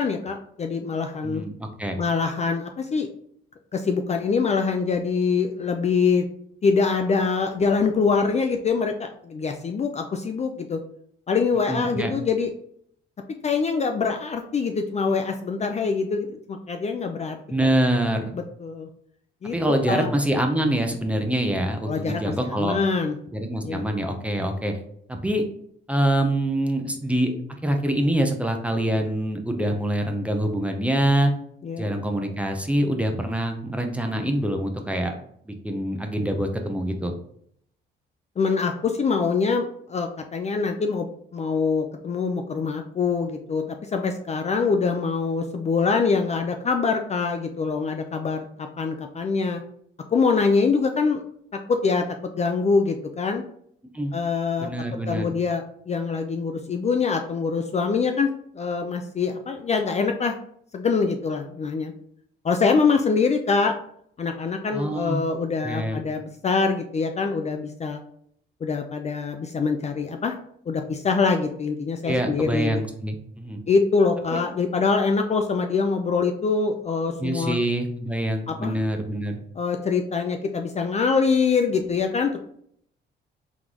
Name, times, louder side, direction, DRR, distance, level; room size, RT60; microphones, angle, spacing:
voice 1, 0.0-1.4 2.0-3.1 3.7-6.2 6.6-10.8 11.3-12.5 13.4-17.4 18.3-18.9 19.4-19.6 19.9-20.1 21.9-23.1 23.6-23.9 31.6-31.9 38.4-41.1 41.3-49.6 50.1-51.2 51.7-52.1 52.3-53.4 54.1-54.7 55.1-58.3 58.6-60.4 60.7-61.9 62.4-63.7 64.2-68.0 68.6-70.4 70.7-72.8 73.7-77.6 78.5-78.8 79.6-82.4, left 5 dB, 35° left, 5 dB, 0.4 m, -24 dB
voice 2, 1.2-2.0 11.7-12.1 17.5-18.3 19.4-22.8 23.3-24.7 25.1-25.4 25.9-27.3 27.6-31.3 31.8-35.1 35.5-37.1 53.9-54.1 54.6-55.3 64.7-65.2 65.6-66.0 72.0-73.6 74.3-74.4 77.2-79.4, right 1 dB, 5° right, 3 dB, 0.7 m, -25 dB
3.7 x 3.1 x 3.7 m, 0.67 s
cardioid pair, 90°, 20 cm